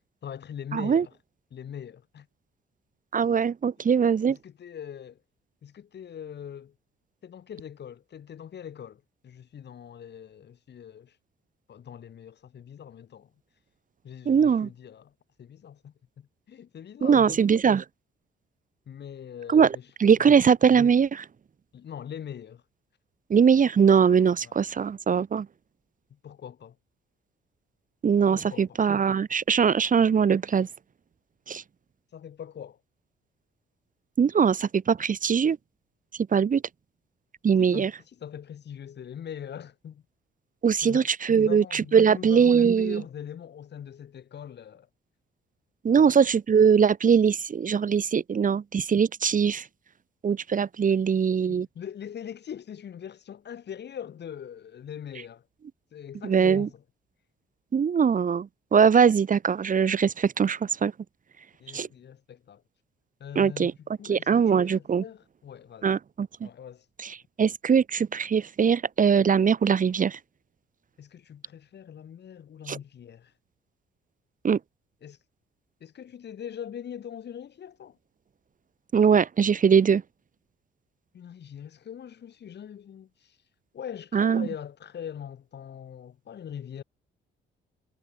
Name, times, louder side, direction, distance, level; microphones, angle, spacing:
voice 1, 0.2-1.1 1.5-2.3 4.3-5.2 5.6-6.7 7.2-11.2 11.7-13.3 14.0-15.1 15.4-17.4 18.9-19.9 20.2-20.4 21.7-22.6 24.4-24.5 26.1-26.8 28.3-28.7 32.1-32.8 37.6-37.9 38.2-40.0 40.8-44.9 45.9-46.2 51.5-55.4 55.9-56.8 61.6-62.6 63.2-65.9 66.4-66.9 71.0-73.3 75.0-75.2 75.8-78.0 81.1-83.4 83.7-86.8, left 9 dB, 60° left, 7.3 m, -42 dB
voice 2, 0.7-1.0 3.1-4.4 14.2-14.7 17.0-17.8 19.5-21.3 23.3-25.5 28.0-30.7 31.5-31.6 34.2-35.6 36.3-36.6 37.4-37.9 40.6-43.0 45.8-49.7 50.2-51.7 56.2-56.7 57.7-60.9 61.7-61.9 63.3-63.7 64.1-65.0 65.8-66.5 67.0-70.2 72.7-72.8 74.4-74.6 78.9-80.0 84.1-84.5, right 7 dB, 40° right, 1.5 m, -21 dB
cardioid pair, 90°, 20 cm